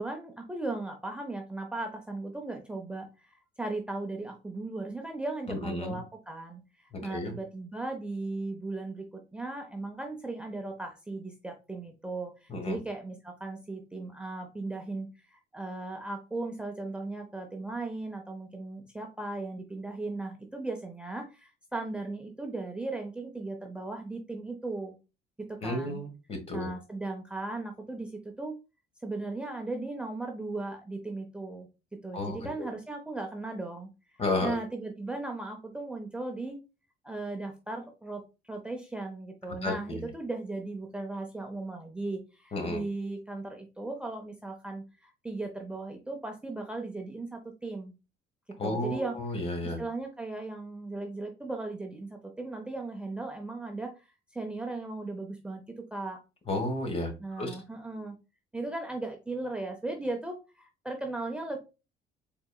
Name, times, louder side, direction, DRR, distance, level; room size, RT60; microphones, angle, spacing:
voice 1, 0.0-25.0 25.4-26.0 26.5-28.6 29.0-31.7 32.0-33.9 34.4-36.6 37.0-47.9 48.6-49.2 49.6-56.2 57.2-58.2 58.5-61.6, right 2 dB, 5° right, 3 dB, 0.6 m, -37 dB
voice 2, 5.5-6.0 6.9-7.3 12.5-12.8 25.6-26.7 32.1-32.7 34.2-34.6 39.6-40.0 42.5-42.8 48.6-49.8 56.5-57.1 57.4-57.5, left 2 dB, 35° left, 4 dB, 1.4 m, -32 dB
4.0 x 3.7 x 2.3 m, 0.29 s
cardioid pair, 110°, 17 cm